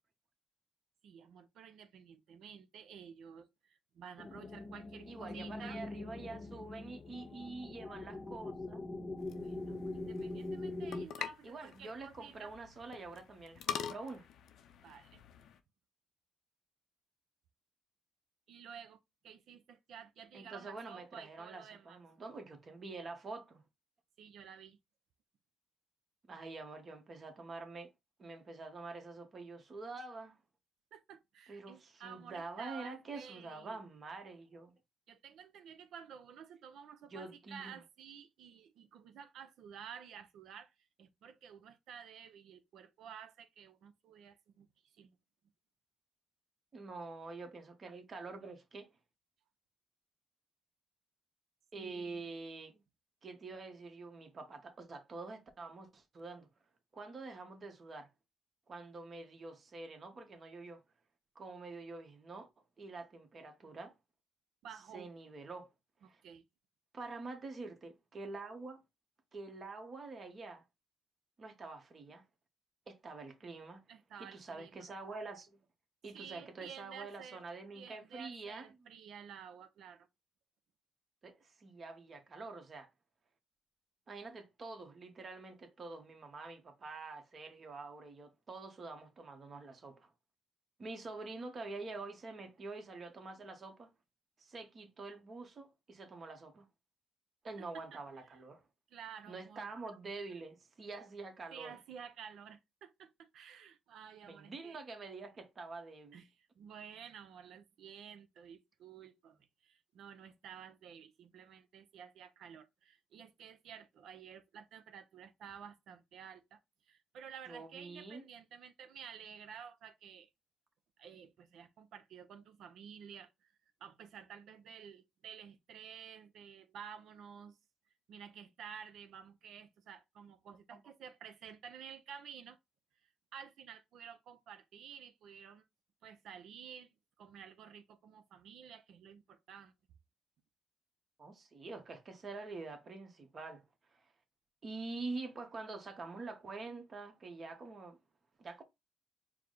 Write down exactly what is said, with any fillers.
Sí, amor, pero independientemente, ellos van a aprovechar cualquier Igual ya para allá cosita. arriba ya suben y, y, y llevan las cosas. Bueno, independientemente, ellos van a aprovechar Igual, cualquier yo les compré cosita. una sola y ahora también les compro una. Vale. Y luego, ¿qué hiciste? Ya, ya te llegaron Entonces, la bueno, me sopa y trajeron todo la lo sopa de demás. mondongo. Yo te envié la foto. Sí, yo la vi. Ay, amor, yo empecé a tomarme, me empecé a tomar esa sopa y yo sudaba. Pero Es- amor, sudaba, era estabas que sudaba débil. mare y yo. Yo tengo entendido que cuando uno se toma una sopa Yo así, digo. ca- así y, y comienza a sudar y a sudar, es porque uno está débil y el cuerpo hace que uno sude así muchísimo. No, yo pienso que era el calor, pero es que, Sí, eh, ¿qué te iba a decir yo? Mi papá, ta- o sea, todos estábamos sudando. ¿Cuándo dejamos de sudar? Cuando medio serenó, porque no llovió, como medio lloviznó y la temperatura se bajó. niveló. Ok. Para más decirte que el agua, que el agua de allá no estaba fría, estaba el clima, Estaba y tú el sabes que clima. esa agua de la, z- y tú sabes que Sí, toda esa tiende agua a de la ser, zona de Minca es tiende a fría, ser fría el agua, claro. entonces sí había calor, o sea, imagínate todos, literalmente todos, mi mamá, mi papá, Sergio, Aure y yo, todos sudamos tomándonos la sopa. Mi sobrino que había llegado y se metió y salió a tomarse la sopa, se quitó el buzo y se tomó la sopa. Él no aguantaba la calor. Claro, No amor. estábamos débiles, sí hacía Sí, calor. hacía calor. Ay, Me amor, es indigna que, que me digas que estaba débil. bueno, amor, lo siento, discúlpame. No, no estabas débil, simplemente sí hacía calor. Y es que es cierto, ayer la temperatura estaba bastante alta, pero la verdad es Yo que vi, independientemente me alegra, o sea, que eh, pues hayas compartido con tu familia, a pesar tal vez del, del estrés, de vámonos, mira que es tarde, vamos que esto, o sea, como cositas que se presentan en el camino, al final pudieron compartir y pudieron pues salir, comer algo rico como familia, que es lo importante. no, sí, es que es que esa era la idea principal. Y pues cuando sacamos la cuenta, que ya como, ya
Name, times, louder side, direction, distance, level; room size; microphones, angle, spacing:
voice 1, 1.0-5.8 9.4-12.5 14.8-15.2 18.5-19.0 19.2-22.0 24.2-24.8 30.9-33.8 35.1-40.7 41.0-45.2 51.7-52.2 64.6-65.1 66.0-66.4 73.9-74.9 76.1-77.4 77.7-80.1 97.6-98.0 98.9-99.8 101.5-104.8 106.1-116.6 116.9-120.3 121.0-123.5 123.8-127.6 128.1-132.6 133.0-135.6 136.0-136.9 137.2-139.7, right 8 dB, 75° right, 0.6 m, -52 dB
sound 1, 4.2-11.1, left 2 dB, 35° left, 0.6 m, -43 dB
voice 2, 5.1-8.8 11.4-14.3 20.3-23.6 26.3-27.9 28.2-30.4 31.5-34.7 37.1-37.8 46.7-48.9 51.7-52.8 53.2-56.5 56.9-58.1 58.7-60.8 61.3-62.5 62.8-63.9 64.9-65.7 66.1-66.2 66.9-68.8 69.3-70.6 71.4-72.2 72.9-73.8 74.2-75.6 76.0-78.7 81.2-82.9 84.1-90.1 90.8-93.9 94.4-96.7 97.4-98.6 99.3-101.8 104.2-106.2 117.5-118.2 130.7-130.8 141.2-143.6 143.9-144.0 144.6-148.0 148.4-148.6, right 3 dB, 40° right, 1.0 m, -46 dB
sound 2, 9.2-15.6, left 8 dB, 75° left, 0.5 m, -45 dB
4.6 x 2.1 x 3.7 m
cardioid pair, 90°, 0 cm